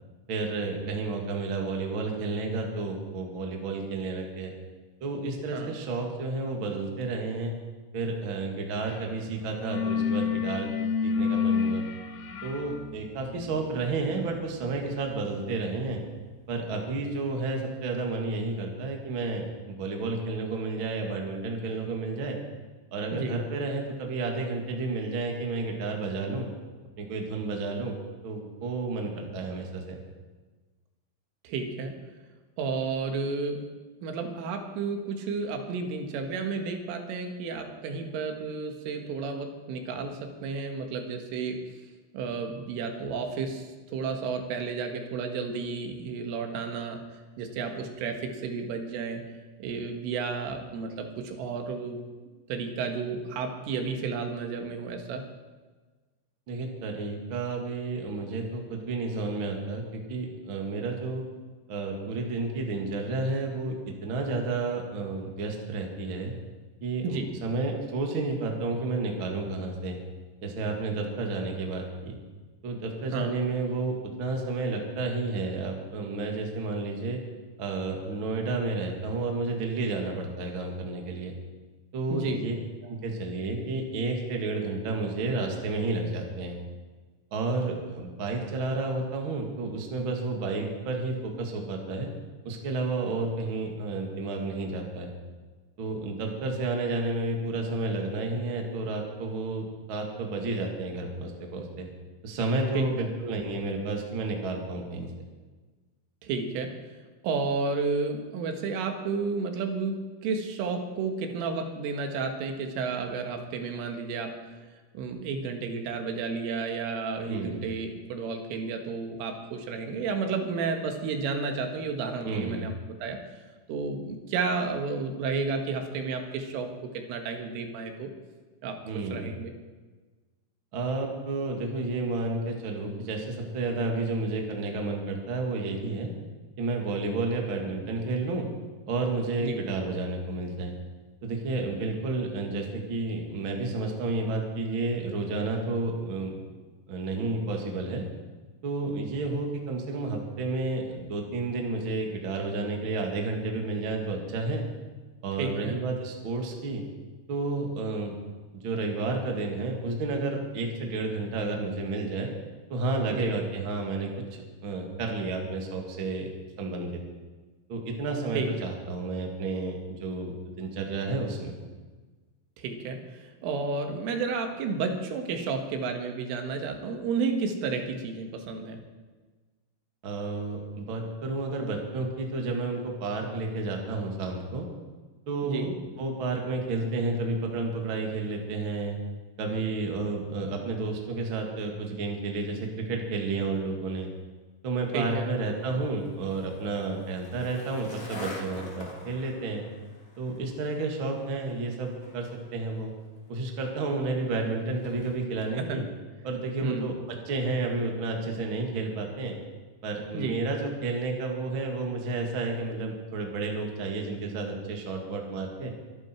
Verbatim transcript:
फिर कहीं मौका मिला वॉलीबॉल खेलने का तो वो वॉलीबॉल खेलने लग गए। तो इस तरह हाँ। से शौक जो हैं वो बदलते रहे हैं। फिर अ, गिटार कभी सीखा था तो उसके बाद गिटार सीखने का मन हुआ। तो ए, काफ़ी शौक रहे हैं बट वो समय के साथ बदलते रहे हैं। पर अभी जो है सबसे ज़्यादा मन यही करता है कि मैं वॉलीबॉल खेलने को मिल जाए या बैडमिंटन खेलने को मिल जाए और अगर जी। घर पे रहें तो कभी आधे घंटे भी मिल जाएँ कि मैं गिटार बजा लूँ, अपनी कोई धुन बजा लूँ, तो वो मन करता है हमेशा से। ठीक है। और मतलब आप कुछ अपनी दिनचर्या में देख पाते हैं कि आप कहीं पर से थोड़ा वक़्त निकाल सकते हैं? मतलब जैसे अ, या तो ऑफ़िस थोड़ा-सा और पहले जाके थोड़ा जल्दी लौट आना, जिससे आप उस ट्रैफ़िक से भी बच जाएँ। ए, या मतलब कुछ और तरीका जो आपकी अभी फ़िलहाल नज़र में हो ऐसा? देखिए, तरीका भी मुझे तो खुद भी नहीं समझ में आता क्योंकि अ, मेरा जो अ, पूरे दिन की दिनचर्या है वो इतना ज़्यादा अ, व्यस्त रहती है कि उम, जी। समय सोच ही नहीं पाता हूँ कि मैं निकालूँ कहाँ से। जैसे आपने दफ़्तर जाने की बात की, तो दफ़्तर हाँ। जाने में वो उतना समय लगता ही है। अब अ, मैं जैसे मान लीजिए अ, नोएडा में रहता हूँ और मुझे दिल्ली जाना पड़ता है काम करने के लिए। तो जी। ये मान के चलिए कि एक से डेढ़ घंटा मुझे रास्ते में ही लग जाते हैं। और बाइक चला रहा होता हूँ, तो उसमें बस वो बाइक पर ही फ़ोकस हो पाता है, उसके अलावा और कहीं अ, दिमाग नहीं जाता है। तो दफ़्तर से आने-जाने में भी पूरा समय लगना ही है, तो रात को वो सात तो बज ही जाते हैं घर पहुँचते-पहुँचते। तो समय ठीक तो है। बिल्कुल नहीं है मेरे पास कि मैं निकाल पाऊँ कहीं से। ठीक है। और वैसे आप मतलब किस शौक को कितना वक़्त देना चाहते हैं कि अच्छा अगर हफ़्ते में मान लीजिए आप उम, एक घंटे गिटार बजा लिया या एक हुँ, घंटे फुटबॉल खेल लिया तो आप खुश रहेंगे? या मतलब मैं बस ये जानना चाहता हूँ, ये उदाहरण के लिए मैंने हुँ। आपको बताया। तो क्या व रहेगा कि हफ़्ते में आप किस शौक को कितना टाइम दे पाएँ तो आप खुश हुँ। रहेंगे? आप देखो ये मान के चलो कि जैसे सबसे ज़्यादा अभी जो मुझे करने का मन करता है वो यही है कि मैं वॉलीबॉल या बैडमिंटन खेल लूँ और मुझे जी। गिटार बजाने को मिल जाए। तो देखिए बिल्कुल अ, जैसे कि मैं भी समझता हूँ ये बात कि ये रोज़ाना तो अ, नहीं पॉसिबल है। तो ये हो कि कम से कम हफ़्ते में दो तीन दिन मुझे गिटार बजाने के लिए आधे घंटे भी मिल जाएँ तो अच्छा है। और ठीक है। रही बात स्पोर्ट्स की, तो अ, जो रविवार का दिन है, उस दिन अगर एक से डेढ़ घंटा अगर मुझे मिल जाए, तो हाँ, जी। लगेगा कि हाँ, मैंने कुछ अ, कर लिया अपने शौक से संबंधित। तो इतना समय तो ठीक है। चाहता हूँ मैं अपने जो दिनचर्या है उसमें। ठीक है। और मैं ज़रा आपके बच्चों के शौक के बारे में भी जानना चाहता हूँ, उन्हें किस तरह की चीज़ें पसंद हैं? अ, बात करूँ अगर बच्चों की तो जब मैं उनको पार्क लेके जाता हूँ शाम को, तो जी। वो पार्क में खेलते हैं, कभी पकड़म-पकड़ाई खेल लेते हैं, कभी अ अ, अपने दोस्तों के साथ कुछ गेम खेले, जैसे क्रिकेट खेल लिया उन लोगों ने। तो मैं ठीक पार्क है। में रहता हूँ और अपना टहलता रहता हूँ, तब तक बच्चे वहाँ पर खेल लेते हैं। तो इस तरह के शौक हैं, ये सब कर सकते हैं वो। कोशिश करता हूँ उन्हें भी बैडमिंटन कभी-कभी खिलाने की, पर देखिए वो हुँ। तो बच्चे हैं, अभी उतना अच्छे से नहीं खेल पाते हैं। पर जी। मेरा जो खेलने का वो है, वो मुझे ऐसा है कि मतलब थोड़े बड़े लोग चाहिए जिनके साथ अच्छे शॉट वॉट मार के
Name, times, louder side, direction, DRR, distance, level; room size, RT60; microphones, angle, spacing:
voice 1, 0.3-4.5 5.0-7.5 7.9-10.7 11.0-11.8 12.4-16.0 16.5-22.4 22.9-26.5 27.0-28.0 28.2-30.0 56.5-61.2 61.7-66.3 66.8-70.0 70.4-72.2 72.6-77.2 77.6-81.3 81.9-82.5 82.8-86.6 87.3-92.1 92.4-95.1 95.8-101.9 102.2-105.1 117.3-117.6 122.2-122.7 128.8-129.3 130.7-136.1 136.6-138.5 138.8-140.8 141.2-146.4 146.9-148.0 148.6-154.7 155.2-156.8 157.3-158.1 158.5-162.3 162.7-164.1 164.6-166.3 166.6-167.0 167.7-171.5 180.0-184.7 185.3-185.7 186.0-189.0 189.4-194.1 194.6-199.6 200.2-202.9 203.3-205.9 206.2-209.4 209.8-215.7, right 3 dB, 50° right, 1 dB, 1.5 m, -31 dB
sound 1, 8.9-9.1 9.4-16.0, left 6 dB, 70° left, 1.9 m, -31 dB
voice 2, 31.4-32.0 32.6-33.6 34.0-41.6 42.1-47.0 47.4-49.2 49.6-52.0 52.5-55.2 67.0-67.3 73.1-73.3 82.1-82.4 102.7-103.1 106.2-106.7 107.2-114.6 114.9-122.7 123.0-123.2 123.7-128.1 128.6-129.5 139.4-139.6 155.4-155.8 163.1-163.3 168.3-168.5 172.6-178.8 185.4-185.8 194.9-195.3 205.6-205.8 206.6-206.9 210.1-210.4, right 4 dB, 80° right, 4 dB, 4.0 m, -32 dB
Skateboard, 195.0-205.5, left 1 dB, 25° left, 2.1 m, -46 dB
23.5 x 11.5 x 4.5 m, 1.3 s
omnidirectional pair, 5.7 m